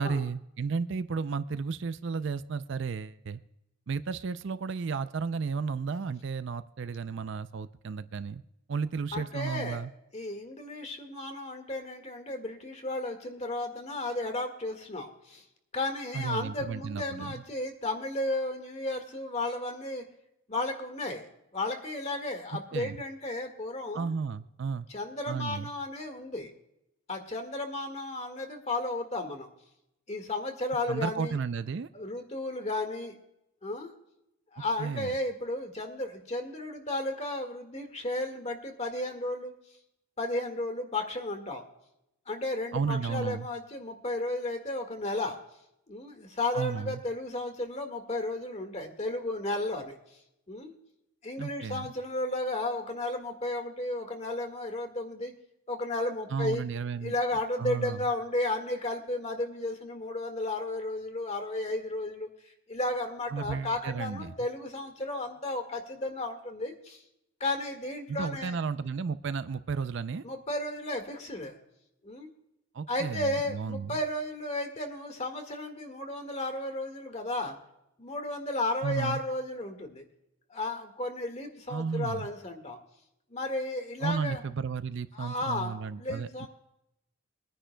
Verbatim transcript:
మరి ఆ! ఏంటంటే ఇప్పుడు మన తెలుగు స్టేట్స్‌లో ఇలా చేస్తున్నారు సరే. మిగతా స్టేట్స్‌లో కూడా ఈ ఆచారం గాని ఏమన్నా ఉందా? అంటే నార్త్ సైడ్ గాని, మన సౌత్ కిందకి గాని ఓన్లీ తెలుగు స్టేట్స్ అంటే ఏమన్నా ఉందా? ఈ ఇంగ్లీష్ మానం అంటేనేంటి అంటే బ్రిటిష్ వాళ్ళొచ్చిన తర్వాతన అది అడాప్ట్ చేస్తున్నాం. కానీ అదే అదే అంతకు ఇంప్లిమెంట్ ముందేమో అయినప్పుడు. వచ్చి తమిళ్ న్యూ ఇయర్స్ వాళ్ళవన్నీ వాళ్ళకున్నాయి. వాళ్ళకి ఇలాగే ఓకే. అప్పుడేంటంటే పూర్వం ఆహా! ఆ! ఆ! అండి. చంద్రమానం అని ఉంది. ఆ చంద్రమానం అన్నది ఫాలో అవుతాం మనం. ఈ సంవత్సరాలు గాని, అందరికి ఒకటేనండి అది? ఋతువులు గాని ఆ! ఆహ్, ఓకే. అంటే ఇప్పుడు చంద్రు చంద్రుడి తాలూకా వృద్ధి, క్షయాలను బట్టి పదిహేను రోజులు, పదిహేను రోజులు పక్షం అంటాం. అంటే రెండు అవునండి. అవును. పక్షాలేమో వచ్చి ముప్పై రోజులైతే ఒక నెల. హ్మ్. అవును. సాధారణంగా తెలుగు సంవత్సరంలో ముప్పై రోజులు ఉంటాయి. తెలుగు నెలలోని. హ్మ్. English okay. సంవత్సరంలోలాగా ఒక నెల ముప్పై ఒకటి, ఒక నెలేమో ఇరవై తొమ్మిది, ఒక నెల ఆ! ముప్పై అవునండి. ఇరవై ఎనిమిది ఇలాగ ఆ! అడ్డదిడ్డంగా ఉండి అన్నీ కలిపి మదింపు చేసుకొని మూడు వందల అరవై రోజులు, అరవై ఐదు రోజులు ఇలాగనమాట. అలా కాకుండాను పెట్టారండి. తెలుగు సంవత్సరం అంతా ఖచ్చితంగా ఉంటుంది. కానీ అంటే దీంట్లోనే ఒకటే నెల ఉంటదండి? ముప్పై న ముప్పై రోజులని? ముప్పై రోజులే ఫిక్స్‌డ్. హ్మ్. ఓకే. అయితే బావుంది. ముప్పై రోజులు అయితేను సంవత్సరానికి మూడు వందల అరవై రోజులు గదా! మూడు వందల అరవై అవును. ఆరు రోజులు ఉంటుంది. ఆహ్, కొన్ని లీప్ ఆహా! సంవత్సరాలనేసి అంటాం. మరి ఇలాగ అవునండి. ఫిబ్రవరి లీప్ ఆ! సంవత్సరం అలాంటి లీప్ అదే సం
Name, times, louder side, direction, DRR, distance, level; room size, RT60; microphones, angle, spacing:
voice 1, 0.0-3.4 3.9-8.4 8.7-9.9 16.1-17.3 22.7-23.0 23.9-24.9 25.3-25.7 30.9-31.9 34.6-35.1 42.7-43.5 46.5-47.0 51.4-51.9 56.3-57.1 57.6-58.0 63.3-64.3 68.1-70.2 72.7-74.0 78.8-79.2 81.7-82.2 84.0-86.5, right 5 dB, 55° right, 13 dB, 0.4 m, -33 dB
voice 2, 9.1-9.8 10.1-15.4 15.7-20.0 20.5-24.1 24.9-26.5 27.1-29.5 30.1-31.4 31.9-33.1 33.6-33.9 34.5-39.5 40.2-41.6 42.3-45.4 45.9-50.0 50.5-50.7 51.2-55.3 55.7-56.6 57.0-62.3 62.7-67.0 67.4-68.6 70.2-71.6 72.0-72.3 72.9-77.6 78.0-80.1 80.5-82.8 83.3-84.4 85.1-86.5, left 2 dB, 30° left, 5 dB, 1.7 m, -33 dB
24.0 x 10.0 x 2.2 m, 0.83 s
head